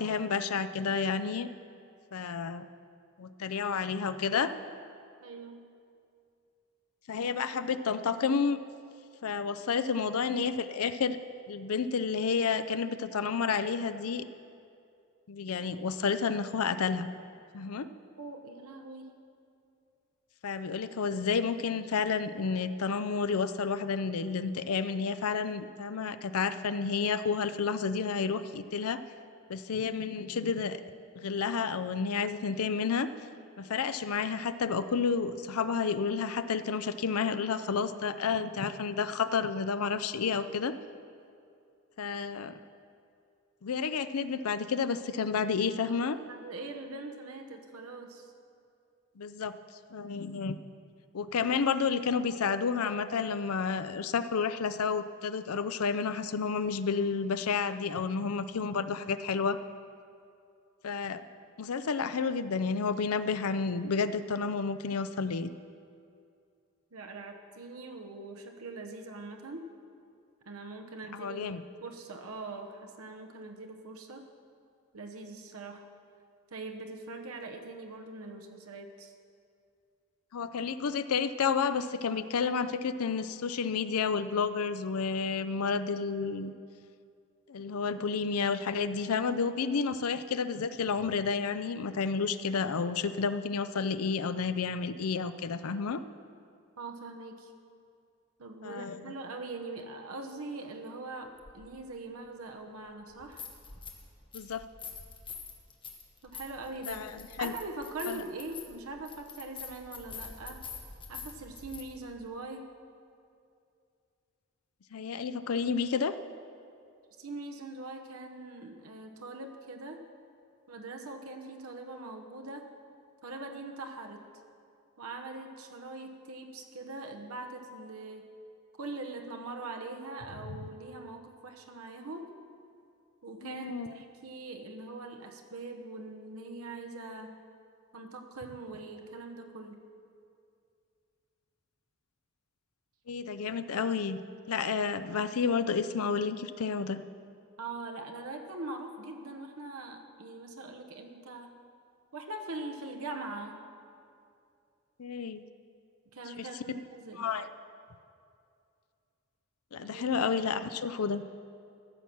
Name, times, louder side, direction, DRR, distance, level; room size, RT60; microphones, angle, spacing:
voice 1, 0.0-1.5 2.1-2.7 3.2-4.5 7.1-8.6 9.2-11.2 11.5-14.2 15.3-17.1 17.5-17.9 20.4-29.0 29.5-30.8 31.2-33.1 33.6-40.7 42.0-42.6 43.6-46.2 49.2-49.5 49.9-50.6 51.1-59.6 60.8-61.2 61.6-65.5 71.1-71.6 80.3-86.5 87.5-96.0 98.6-99.1 104.3-104.6 106.9-107.5 108.1-108.2 114.9-116.1 133.4-133.9 143.1-144.2 144.5-147.0 155.0-155.4 156.4-156.5 157.2-157.5 159.7-161.2, left 5 dB, 90° left, 12 dB, 0.5 m, -30 dB
voice 2, 5.2-5.6 18.2-19.1 46.3-48.3 66.9-69.7 70.5-71.5 71.8-74.3 74.9-75.9 76.5-79.1 96.8-97.5 98.4-103.5 106.2-107.1 107.4-110.6 111.1-112.7 117.2-120.0 120.7-122.7 123.2-124.2 125.0-128.3 128.8-132.3 133.2-137.4 137.9-139.8 147.6-151.5 152.1-153.6 156.1-157.3 159.8-160.0, right 2 dB, 80° right, 3 dB, 1.1 m, -42 dB
sound 1, 101.4-101.5 103.1-104.0 104.3-111.8, left 6 dB, 25° left, 1.1 m, -45 dB
15.0 x 6.0 x 7.1 m, 2.4 s
head